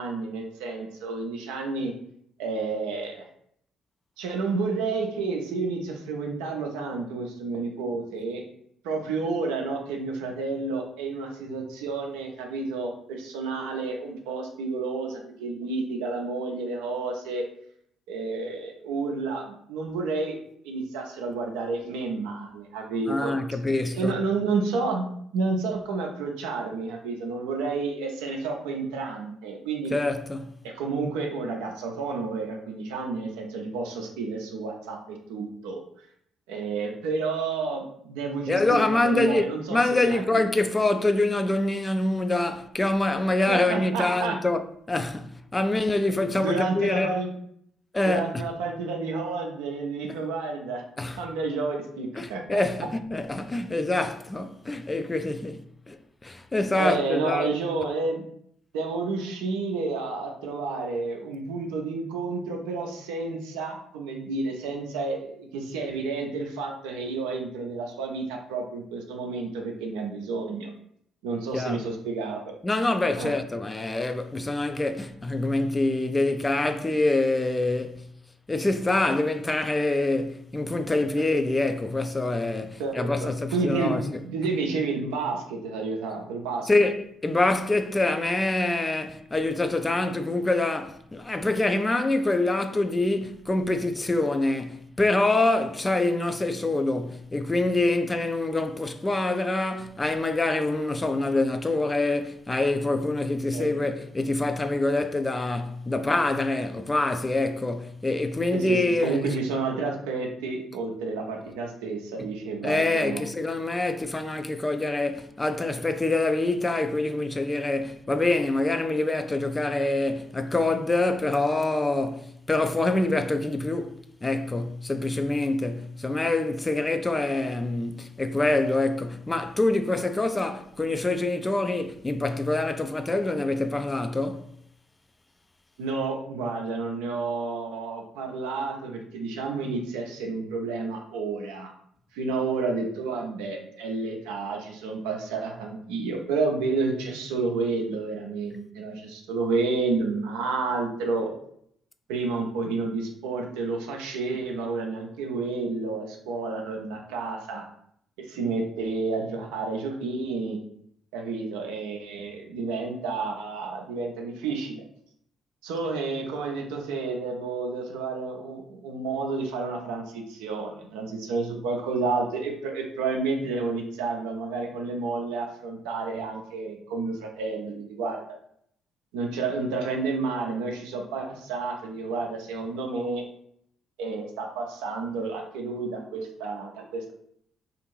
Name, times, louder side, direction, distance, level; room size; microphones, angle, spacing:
voice 1, 0.0-1.9 2.4-3.3 4.2-8.4 8.8-17.4 18.1-20.4 20.6-23.4 24.0-25.1 25.3-30.0 30.6-35.8 36.5-40.5 43.5-44.4 46.4-47.3 48.0-50.8 51.2-52.6 56.7-58.2 58.7-70.7 71.2-72.6 73.2-73.3 82.8-84.0 84.2-86.7 103.5-103.7 108.5-113.3 135.8-141.7 142.1-151.3 152.1-157.6 158.2-160.6 161.1-164.8 165.6-178.2 179.1-183.2 184.0-187.1, right 4 dB, 75° right, 0.4 m, -30 dB
voice 2, 23.1-24.1 29.9-30.5 38.5-47.1 47.9-48.4 51.0-51.2 52.2-55.6 55.9-57.5 71.5-71.9 72.6-78.0 78.5-84.0 86.7-109.2 109.5-109.6 112.6-124.0 124.2-134.4, left 2 dB, 20° left, 0.3 m, -25 dB
2.5 x 2.5 x 3.0 m
hypercardioid pair, 45°, 0 cm